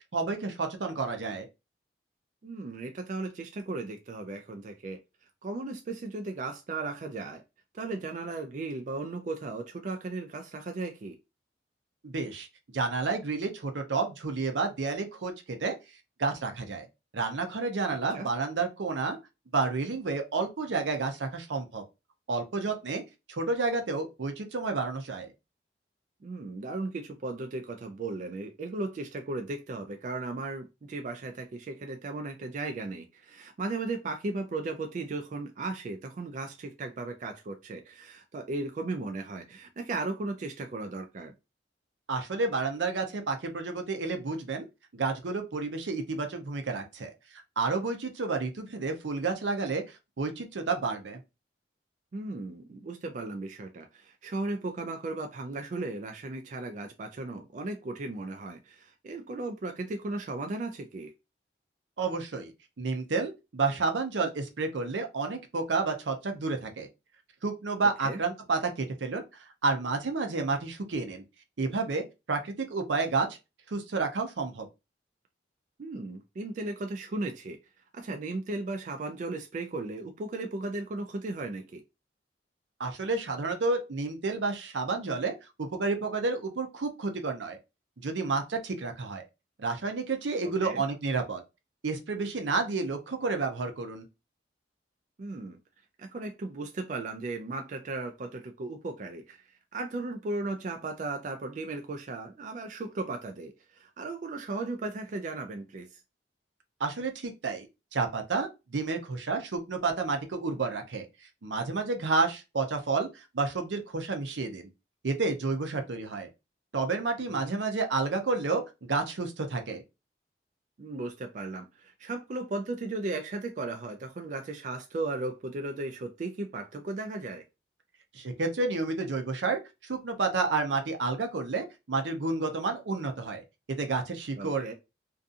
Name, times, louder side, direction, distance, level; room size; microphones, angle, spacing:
voice 1, 0.1-1.5 12.0-12.5 12.7-15.8 16.2-16.9 17.1-19.2 19.5-21.8 22.3-23.0 23.3-25.3 42.1-44.6 44.9-47.1 47.6-51.2 62.0-66.9 67.4-69.2 69.6-71.2 71.6-73.3 73.7-74.7 82.8-87.6 88.0-89.2 89.6-91.4 91.8-94.1 106.8-107.7 107.9-111.1 111.4-114.7 115.0-116.3 116.7-119.8 128.1-133.4 133.7-134.7, right 3 dB, 80° right, 0.6 m, -30 dB
voice 2, 2.4-5.0 5.4-7.4 7.7-11.2 17.9-18.3 26.2-41.3 52.1-61.1 68.0-68.2 75.8-77.6 77.9-81.8 90.6-90.8 95.2-95.6 96.0-99.4 99.7-106.0 117.3-117.6 120.8-127.4 134.4-134.7, right 2 dB, 40° right, 0.3 m, -36 dB
2.5 x 2.3 x 2.5 m
head